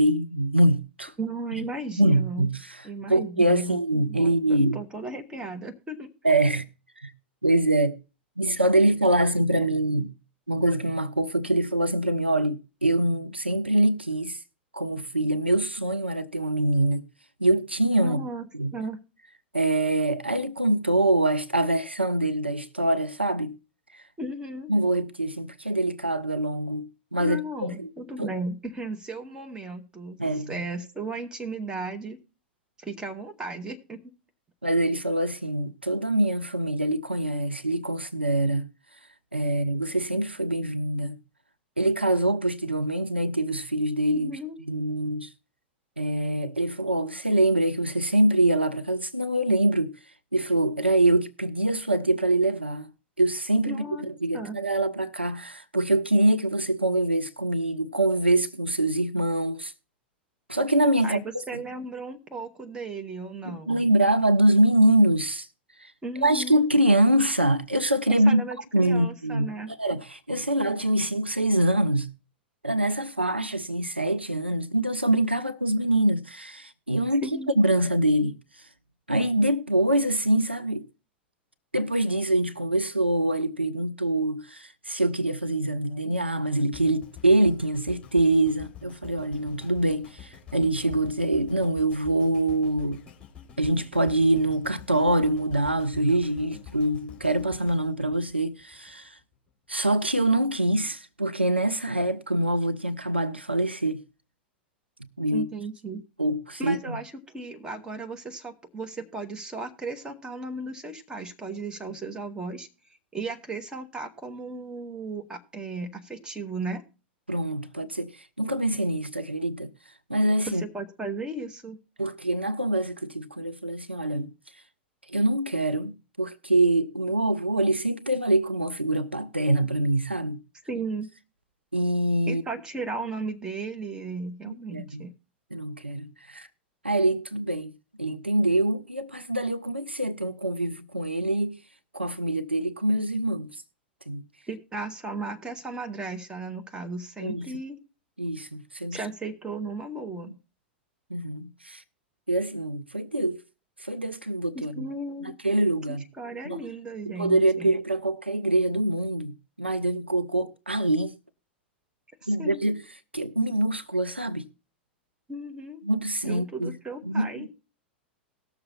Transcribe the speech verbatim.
muito, Não, imagino, muito. Porque, imagino. assim, Nossa, ele. tô toda arrepiada. É, pois é. E só dele falar assim pra mim, uma coisa que me marcou foi que ele falou assim pra mim: olha, eu não- sempre lhe quis como filha, meu sonho era ter uma menina. E eu tinha uma. Nossa, É, aí ele contou a, a versão dele da história, sabe? uhum. Não vou repetir assim, porque é delicado, é longo. Mas ele falou Não, assim, tudo "Pô, bem. Seu momento, é." é, sua intimidade, fique à vontade. Mas ele falou assim: toda a minha família lhe conhece, lhe considera. É, você sempre foi bem-vinda. Ele casou posteriormente, né? E teve os filhos dele, os Uhum. três meninos. É, ele falou: ó, você lembra que você sempre ia lá pra casa? Eu disse: não, eu lembro. Ele falou: era eu que pedi a sua tia para lhe levar. Eu sempre pedi pra tia, Nossa, traga ela pra cá, porque eu queria que você convivesse comigo, convivesse com seus irmãos. Só que na minha aí você cabeça, lembrou um pouco dele ou eu não? lembrava dos meninos. Eu acho que Uhum. criança, eu só É queria só lembra brincar de com os criança, meninos. né? Era, eu sei lá, eu tinha uns cinco seis anos. Era nessa faixa, assim, sete anos. Então eu só brincava com os meninos. E eu não tinha Sim. lembrança dele. Aí depois, assim, sabe? Depois disso a gente conversou, aí ele perguntou se eu queria fazer exame de D N A, mas ele que ele, ele tinha certeza. Eu falei, olha, não, tudo bem. Aí ele chegou a dizer, não, eu vou. A gente pode ir no cartório, mudar o seu registro, quero passar meu nome pra você. Só que eu não quis, porque nessa época meu avô tinha acabado de falecer. Viu? Entendi. Pouco, Mas eu acho que agora você só você pode só acrescentar o nome dos seus pais, pode deixar os seus avós e acrescentar como a- é, afetivo, né? pronto, pode ser. Nunca pensei nisso, tu acredita? Mas é Você assim, pode fazer isso. porque na conversa que eu tive com ele, eu falei assim, olha, eu não quero, porque o meu avô, ele sempre teve ali como uma figura paterna pra mim, sabe? Sim. E E só tirar o nome dele, é, realmente. eu não quero. Aí ele, tudo bem, ele entendeu, e a partir dali eu comecei a ter um convívio com ele, com a família dele e com meus irmãos. Entendeu? E a sua, ma- até a sua madrasta, né, no caso, Isso, sempre isso, te sempre. aceitou numa boa. Uhum. E assim, foi Deus. Foi Deus que me botou ali, Hum, naquele que lugar. história Não, linda, eu poderia ter gente. ido para qualquer igreja do mundo, mas Deus me colocou ali. Igreja Sim. que é minúscula, sabe? Uhum. Muito Junto do simples. seu pai.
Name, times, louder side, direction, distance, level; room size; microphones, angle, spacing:
voice 1, 0.0-1.1 2.0-4.8 6.2-6.7 7.0-7.1 7.4-8.0 8.4-10.1 10.5-14.4 14.7-17.0 17.4-18.3 18.5-18.7 19.5-23.6 23.9-24.0 24.7-27.9 28.2-28.3 30.2-30.5 34.6-38.7 39.3-41.2 41.8-44.3 44.7-45.3 46.0-50.0 50.3-52.9 53.2-59.7 60.5-61.2 61.5-61.6 63.4-65.5 65.8-65.9 66.2-68.4 68.7-72.1 72.6-77.3 77.6-78.4 79.1-80.9 81.7-93.0 93.6-99.2 99.7-104.0 105.2-105.5 106.2-106.8 117.3-118.1 118.4-119.7 120.1-120.6 122.0-124.3 125.1-130.4 131.7-132.4 134.5-135.0 135.5-136.5 136.8-137.7 138.0-141.6 141.9-143.5 144.1-144.2 147.2-147.5 148.2-149.1 151.1-151.8 152.3-153.4 153.8-154.8 155.2-156.0 156.4-156.6 157.1-161.1 162.3-162.8 163.1-164.4 165.8-166.7 167.0-167.5, right 1 dB, 90° right, 0.6 m, -24 dB
voice 2, 1.2-2.5 2.8-6.1 18.0-18.5 18.7-19.0 24.2-24.7 27.2-30.2 30.5-32.2 32.8-34.0 44.1-44.6 53.7-54.1 54.3-54.6 61.0-63.8 66.0-66.6 68.3-69.7 77.2-77.5 105.3-106.0 106.6-112.7 113.1-116.8 120.5-121.8 130.7-131.1 132.3-135.1 144.5-147.8 148.9-150.4 154.5-155.3 155.9-157.7 162.4-162.6 165.3-165.8 166.2-167.5, right 3 dB, 15° right, 1.9 m, -35 dB
sound 1, 86.7-98.9 99.5-99.6, left 8 dB, 20° left, 3.6 m, -47 dB
18.0 x 6.9 x 4.1 m
figure-of-eight pair, 90°, 6 cm